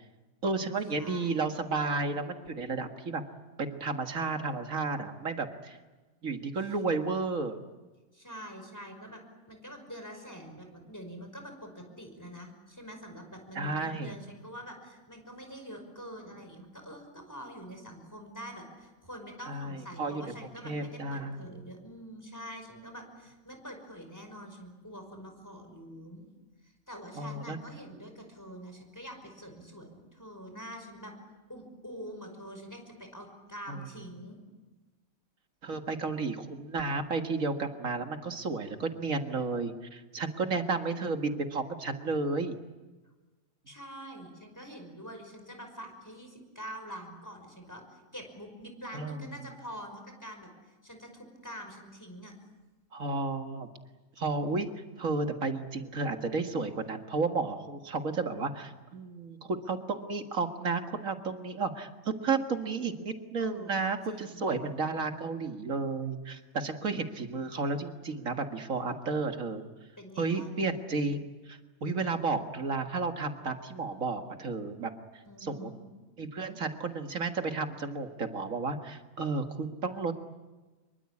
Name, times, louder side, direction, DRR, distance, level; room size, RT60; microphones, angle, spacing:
voice 1, 0.4-3.2 3.6-5.8 6.2-7.6 13.6-14.1 19.5-21.5 27.2-27.6 33.7-33.9 35.6-42.6 48.9-49.2 52.9-53.7 54.2-54.7 55.0-69.6 70.2-74.9 75.4-75.7 76.2-80.1, right 3 dB, 65° right, 6 dB, 2.2 m, -32 dB
voice 2, 0.9-1.4 8.1-26.3 26.6-31.1 31.5-34.4 43.7-50.5 50.8-52.3 63.4-64.5 70.0-70.6 75.3-75.8, equal, 10° left, 4 dB, 5.3 m, -45 dB
26.0 x 23.5 x 8.6 m, 1.2 s
omnidirectional pair, 1.5 m